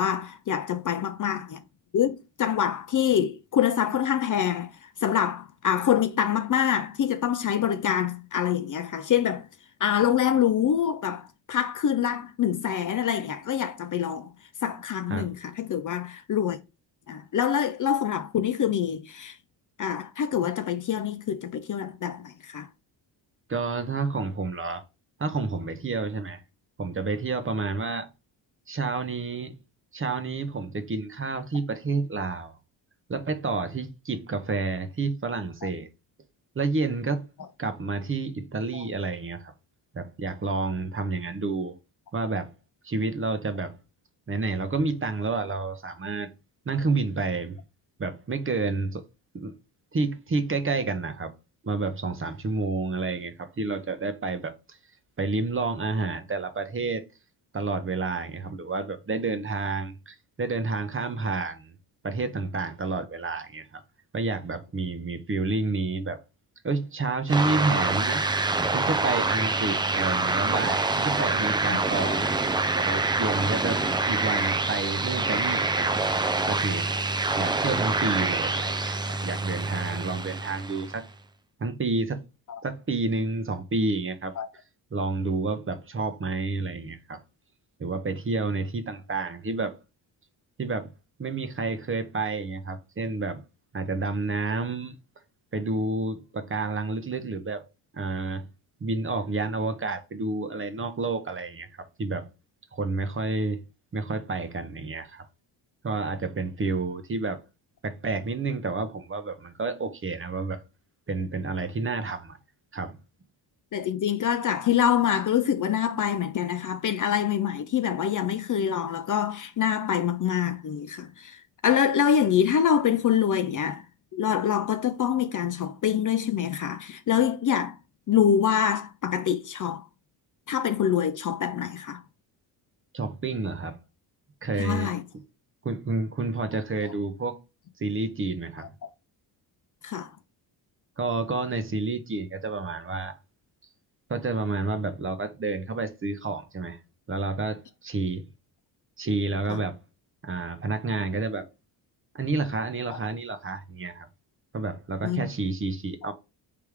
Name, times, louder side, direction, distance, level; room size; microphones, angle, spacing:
voice 1, 0.0-1.6 1.9-4.7 5.0-9.4 9.8-11.2 11.5-14.3 14.6-16.6 17.1-19.3 19.8-22.7 35.6-35.7 71.7-71.8 82.5-82.6 84.4-84.5 113.7-123.8 124.1-127.8 128.1-129.8 130.5-132.0 134.6-135.0 139.8-140.1 149.5-149.6 152.9-153.0 155.0-155.3, left 9 dB, 45° left, 0.5 m, -25 dB
voice 2, 23.5-24.8 25.2-26.4 26.8-28.1 28.7-29.5 29.9-32.5 33.1-35.9 36.6-37.3 37.6-39.5 39.9-41.8 42.1-42.5 42.8-43.8 44.3-46.3 46.7-47.6 48.0-49.0 49.3-49.5 49.9-51.3 51.6-54.8 55.2-57.0 57.5-61.7 62.0-63.8 64.1-66.2 66.6-68.3 68.7-76.9 77.4-81.0 81.6-82.2 82.6-84.3 84.9-87.2 87.8-89.8 90.6-90.9 91.2-93.4 93.7-94.9 95.5-97.6 97.9-98.5 98.8-102.3 102.7-103.6 103.9-105.2 105.8-107.4 107.8-110.6 111.1-112.4 112.7-112.9 132.9-133.8 134.4-134.9 135.6-137.4 137.8-138.7 141.0-143.2 144.1-146.8 147.1-148.3 149.0-149.8 150.2-151.4 152.1-154.1 154.5-156.1, right 3 dB, 25° right, 0.7 m, -29 dB
sound 1, 67.3-81.0, right 3 dB, 10° right, 0.4 m, -26 dB
3.4 x 3.4 x 4.6 m
cardioid pair, 85°, 46 cm